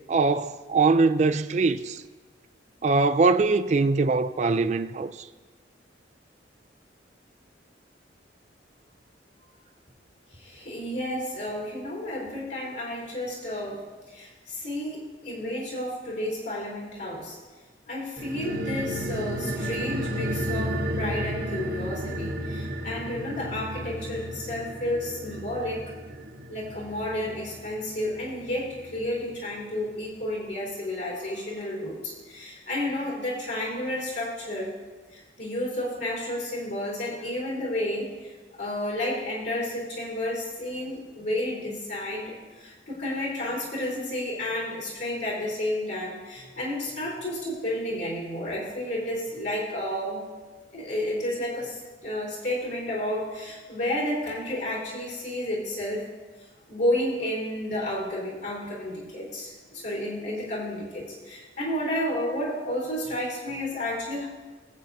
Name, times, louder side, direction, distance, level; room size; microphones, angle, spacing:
voice 1, 0.1-2.0 2.8-5.3, right 3 dB, 40° right, 0.3 m, -22 dB
voice 2, 10.4-13.9 14.1-17.4 17.9-25.9 26.5-34.8 35.1-50.2 50.7-56.1 56.7-64.3, left 1 dB, 60° left, 3.6 m, -31 dB
sound 1, 18.2-29.0 29.3-29.4, right 1 dB, 60° right, 1.0 m, -33 dB
22.0 x 8.2 x 2.7 m
head